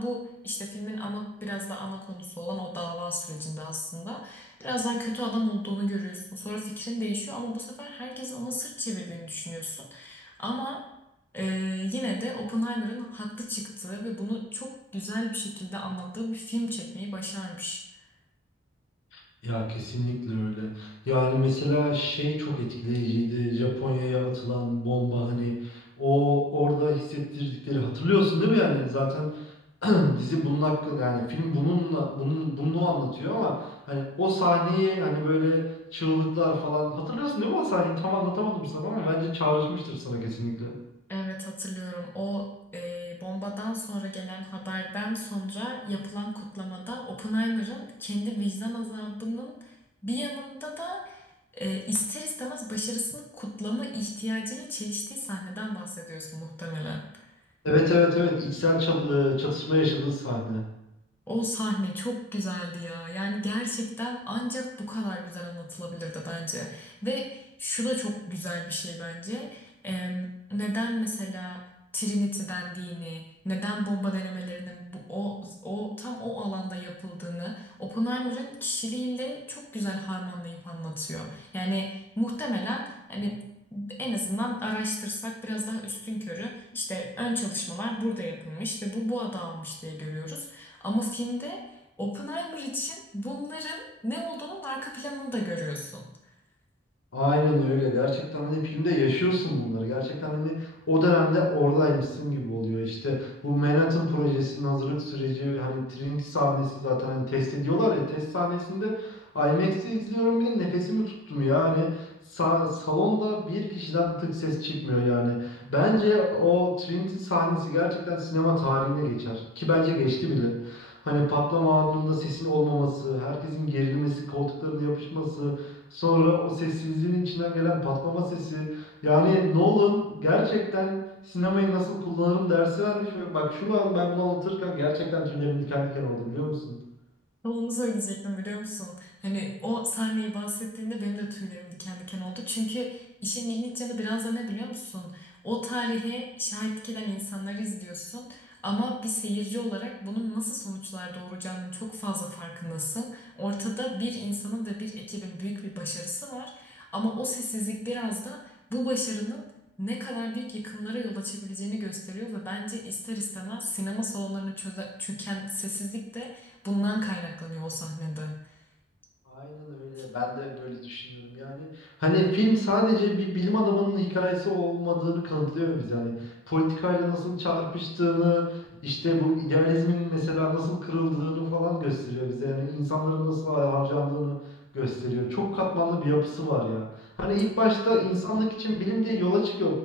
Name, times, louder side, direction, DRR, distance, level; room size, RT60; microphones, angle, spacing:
voice 1, 0.0-10.8 11.3-17.8 41.1-42.5 42.7-49.7 50.0-51.3 51.5-57.0 61.3-71.6 71.9-83.4 83.7-91.6 92.0-96.1 137.4-159.4 159.8-168.3 187.3-187.7, equal, 10° left, -1 dB, 0.4 m, -33 dB
voice 2, 19.4-29.4 29.8-35.6 35.9-40.7 57.6-60.6 97.1-131.0 131.3-136.8 169.3-171.7 172.0-184.4 184.7-186.9 187.2-189.8, left 1 dB, 80° left, -1 dB, 0.7 m, -26 dB
3.3 x 2.2 x 3.0 m, 0.88 s
head